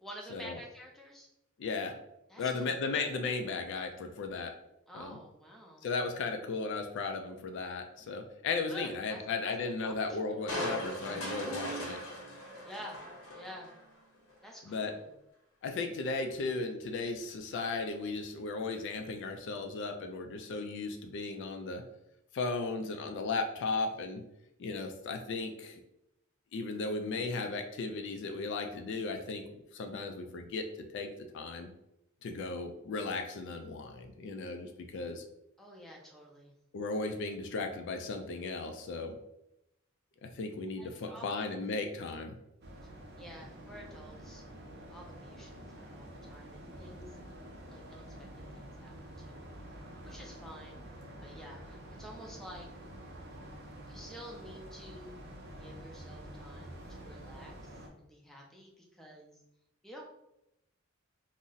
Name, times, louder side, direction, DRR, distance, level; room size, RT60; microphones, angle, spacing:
voice 1, 0.0-1.3 2.3-3.0 4.9-5.9 8.7-11.1 12.6-13.0 13.3-13.7 14.4-15.1 35.6-36.5 40.8-42.0 43.2-44.4 44.9-47.1 47.7-49.5 50.0-50.8 51.2-52.7 53.9-55.2 55.6-59.4 59.8-60.0, equal, ahead, -2 dB, 0.5 m, -50 dB
voice 2, 1.6-2.0 2.4-4.5 4.9-5.2 5.8-12.0 14.7-14.9 15.6-21.8 22.3-24.2 24.6-25.8 26.5-31.7 32.2-35.2 36.7-39.2 40.2-42.4, left 3 dB, 60° left, 5 dB, 0.3 m, -36 dB
Crushing, 10.5-13.9 14.3-14.4, equal, 90° left, 0.8 m, -39 dB
sound 1, 42.6-57.9, right 1 dB, 50° right, 0.5 m, -48 dB
2.6 x 2.0 x 3.8 m, 0.85 s
head